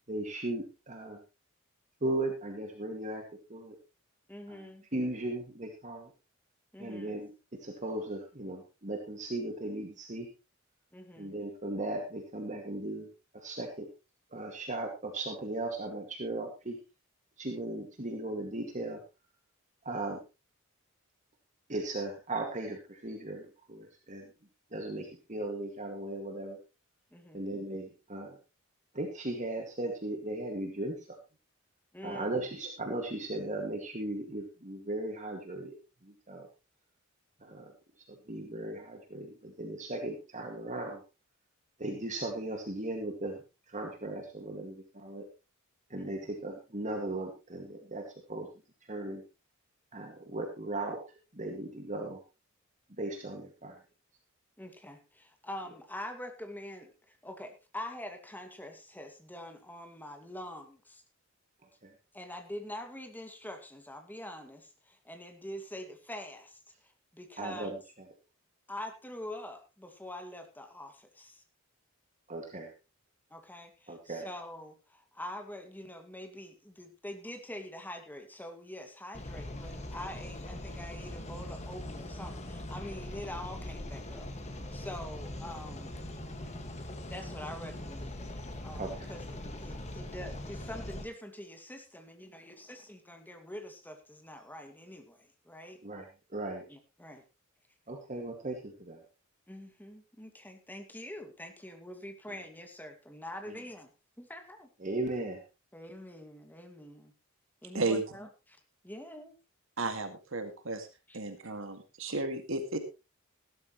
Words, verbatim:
They shoot uh, fluid, I guess radioactive fluid, uh, Mhm. fusion they call it, and Mhm. then it's supposed to, you know, let them see what they need to see, and Mhm. then from that they come back and do a second uh, shot of something else. I'm not sure. She she went she didn't go into detail. Uh, it's a outpatient procedure, of course, and doesn't make you feel any kind of way or whatever. And Mhm. then they, uh, I think she had said she they had you drink something. Uh, I know Mm. she I know she said uh, make sure you you're, you're very hydrated. You know, uh, so be very hydrated. But then the second time around, they do something else again with the contrast or whatever they call it, and they take a, another one, and that's supposed to determine uh, what route they need to go based on their findings. Okay. Um, I recommend. Okay, I had a contrast test done on my lungs. Okay. And I did not read the instructions, I'll be honest. And it did say to fast I better because check. I threw up before I left the office. Okay. Okay. Okay. So I read, you know, maybe th- they did tell you to hydrate. So yes, hydrate. But I ate, I think I ate a bowl of oats or something. I mean, it all came back up. So um, that's what I recommend. Um, Okay. because it, it, it does, it's something different to your system, and you know your system's gonna get rid of stuff that's not right anyway, right? Right. Right. Yeah. Right. Okay. Well, thank you for that. Mm-hmm. Okay. Thank you. Thank you. We'll be Yeah. praying, yes, sir, from now to then. Amen. Amen. Amen. Anyone Hey, else? Yeah. I have a prayer request, and um, Sherry, if it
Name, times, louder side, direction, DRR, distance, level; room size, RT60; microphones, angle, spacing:
voice 1, 0.1-1.2 2.0-3.8 4.5-4.6 4.9-6.1 6.8-10.3 11.2-13.1 13.3-13.9 14.3-16.8 17.4-19.0 19.8-20.2 21.7-24.3 24.7-26.6 27.3-28.3 28.9-31.0 32.0-35.7 36.0-36.5 37.4-37.7 38.1-41.0 41.8-43.4 43.7-45.3 45.9-48.5 48.9-49.2 49.9-51.0 51.3-52.2 53.0-53.8 67.4-67.7 72.3-72.7 73.9-74.3 88.8-89.1 95.8-96.1 96.3-96.6 97.9-99.0 104.8-105.4, right 2 dB, 35° right, 3 dB, 2.2 m, -37 dB
voice 2, 4.3-4.9 6.7-7.2 10.9-11.3 27.1-27.4 31.9-32.4 45.9-46.2 54.6-61.0 62.1-67.8 68.7-71.4 73.3-86.0 87.0-95.8 96.7-97.2 99.5-103.9 104.2-104.7 105.7-107.1 107.6-108.6 108.8-109.4 111.1-111.2, left 1 dB, 10° left, 5 dB, 2.2 m, -45 dB
sound 1, 79.1-91.0, left 1 dB, 35° left, 1.9 m, -41 dB
voice 3, 109.8-110.9 111.1-112.8, right 2 dB, 70° right, 7 dB, 2.1 m, -33 dB
16.0 x 12.5 x 3.2 m, 0.28 s
head